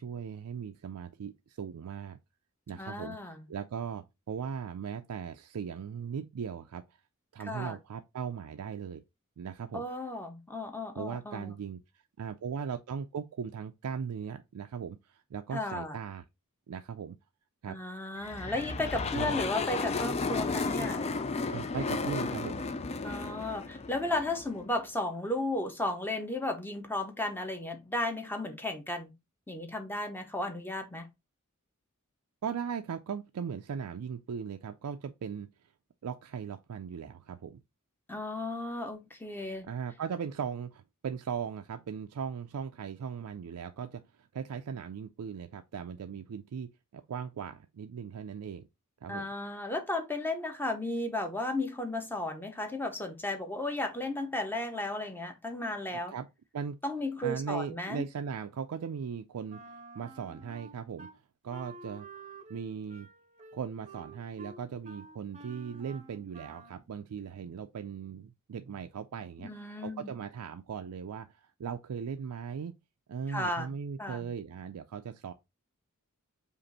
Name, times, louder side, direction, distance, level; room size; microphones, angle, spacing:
voice 1, 0.0-2.2 2.7-3.2 3.5-6.8 7.3-9.0 9.4-9.8 11.0-11.8 12.2-16.2 16.7-17.2 17.6-17.8 19.1-19.4 21.5-22.6 32.4-35.5 36.0-37.6 39.6-48.7 49.0-49.3 55.9-56.3 56.5-56.8 57.2-61.1 61.4-62.1 62.5-63.1 63.5-69.5 69.8-72.7 73.1-75.3, right 7 dB, 90° right, 0.4 m, -38 dB
voice 2, 2.7-3.5 7.4-7.8 9.7-11.5 15.5-16.0 17.7-21.1 23.0-29.1 29.5-31.1 38.1-39.7 49.1-56.1 56.8-58.0 69.4-70.2 73.3-73.7 74.0-74.3, left 2 dB, 10° left, 0.8 m, -34 dB
sound 1, 18.2-24.6, left 3 dB, 30° left, 0.4 m, -33 dB
Wind instrument woodwind instrument, 59.5-61.1 61.5-66.8, right 3 dB, 30° right, 0.7 m, -50 dB
5.1 x 2.5 x 4.1 m
head